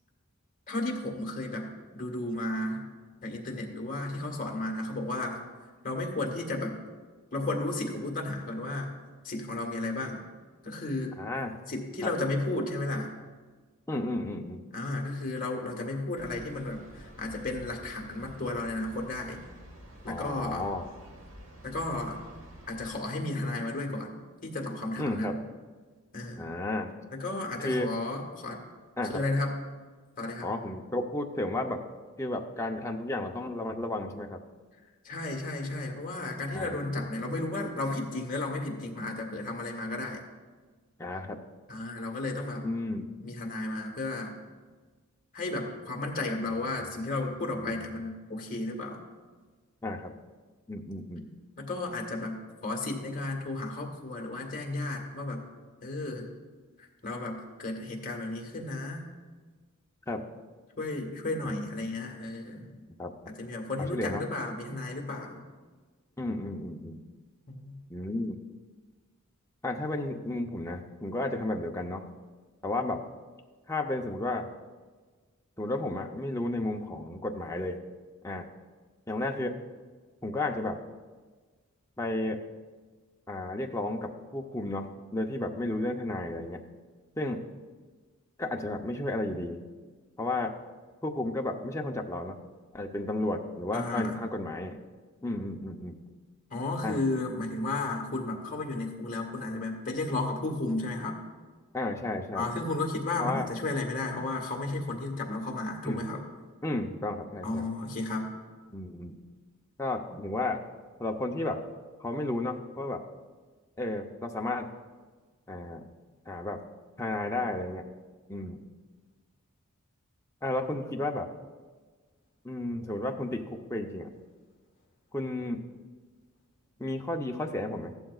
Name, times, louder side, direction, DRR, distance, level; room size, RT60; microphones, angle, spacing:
voice 1, 0.7-2.9 3.2-5.4 5.8-6.8 7.3-8.9 9.2-10.2 10.6-11.1 11.7-13.1 14.7-19.4 20.0-20.7 21.6-22.2 22.7-25.4 26.1-26.5 27.1-28.6 29.0-29.6 30.2-30.5 35.0-40.2 41.7-42.6 43.2-44.4 45.3-49.0 51.6-55.4 55.8-56.3 56.8-59.0 60.8-62.7 63.3-65.4 67.5-67.8 93.7-94.2 96.5-101.2 102.3-106.2 107.4-108.3, left 2 dB, 40° left, 1 dB, 1.6 m, -33 dB
voice 2, 11.2-11.6 12.0-12.1 13.9-14.6 20.1-20.8 25.0-25.4 26.4-26.9 27.6-27.9 29.0-29.2 30.4-31.8 32.2-34.4 36.5-37.0 41.0-41.4 42.6-43.0 49.8-50.1 50.7-51.3 60.1-60.2 63.0-63.1 63.9-64.2 66.2-67.0 67.9-68.4 69.6-72.1 72.6-73.0 73.7-74.5 75.6-77.8 78.2-78.5 79.1-79.5 80.2-80.8 82.0-82.4 83.3-86.6 87.2-87.4 88.4-89.6 90.2-90.5 91.0-92.4 92.7-94.8 95.2-96.0 96.8-97.0 101.7-102.5 103.2-103.5 105.8-106.0 106.6-107.6 108.7-109.2 109.8-110.6 111.0-111.6 112.0-113.0 113.8-114.7 115.5-115.9 116.3-116.6 117.0-117.8 118.3-118.6 120.4-121.3 122.4-124.1 125.1-125.6 126.8-127.9, left 2 dB, 15° left, 2 dB, 0.7 m, -32 dB
sound 1, 16.2-23.0, equal, 60° right, 1.4 m, -49 dB
15.5 x 11.5 x 2.4 m, 1.4 s
head